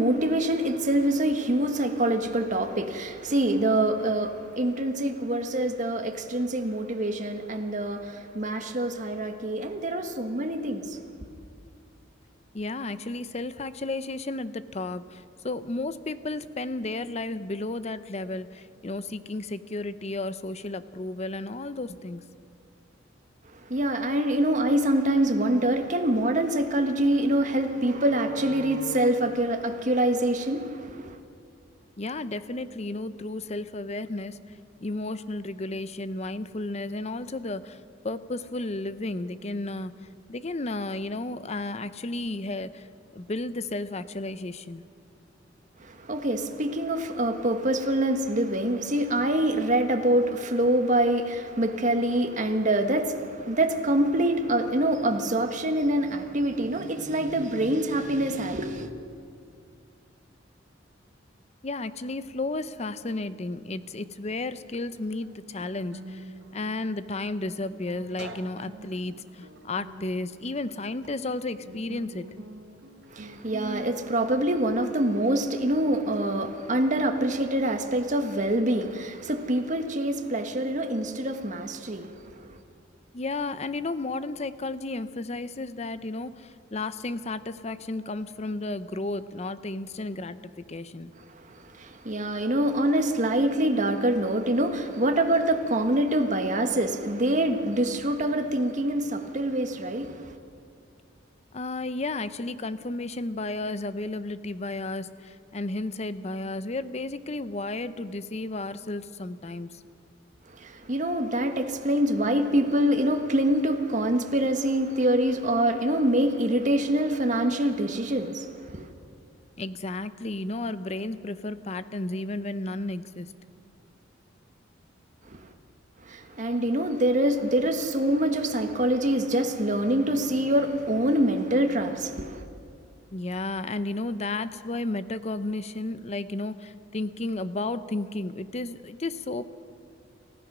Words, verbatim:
Motivation itself is a huge psychological topic. See, the uh, intrinsic versus the extrinsic motivation and the Maslow's hierarchy, and there are so many things. Yeah, actually, self actualization at the top. So, most people spend their lives below that level, you know, seeking security or social approval and all those things. Yeah, and you know, I sometimes wonder, can modern psychology, you know, help people actually reach self actualization? Yeah, definitely, you know, through self awareness, emotional regulation, mindfulness, and also the purposeful living, they can, uh, they can, uh, you know, uh, actually uh, build the self actualization. Okay, speaking of uh, purposefulness living, see, I read about flow by McKelly, and uh, that's that's complete, uh, you know, absorption in an activity. You know, it's like the brain's happiness hack. Yeah, actually, flow is fascinating. It's it's where skills meet the challenge, and the time disappears. Like you know, athletes, artists, even scientists also experience it. Yeah, it's probably one of the most, you know, uh, underappreciated aspects of well-being. So people chase pleasure, you know, instead of mastery. Yeah, and you know, modern psychology emphasizes that you know, lasting satisfaction comes from the growth, not the instant gratification. Yeah, you know, on a slightly darker note, you know, what about the cognitive biases? They distort our thinking in subtle ways, right? Uh, yeah, actually, confirmation bias, availability bias, and hindsight bias, we are basically wired to deceive ourselves sometimes. You know, that explains why people, you know, cling to conspiracy theories or, you know, make irritational financial decisions. Exactly, you know, our brains prefer patterns even when none exist. And you know, there is there is so much of psychology is just learning to see your own mental traps. Yeah, and you know, that's why metacognition, like you know, thinking about thinking, it is it is so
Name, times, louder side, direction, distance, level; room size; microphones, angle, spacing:
voice 1, 0.0-11.0 23.5-31.2 45.8-58.9 73.1-82.6 91.3-100.4 110.5-118.9 125.3-125.4 126.0-132.4, right 1 dB, 40° right, 1.4 m, -25 dB
voice 2, 12.5-22.2 32.0-34.4 34.8-39.9 40.3-42.9 43.1-44.8 61.6-72.3 83.1-91.1 101.5-109.8 119.6-123.3 133.1-139.4, left 2 dB, 35° left, 0.7 m, -33 dB
Guitar, 64.7-74.1, right 2 dB, 60° right, 1.6 m, -45 dB
29.0 x 15.5 x 6.1 m
head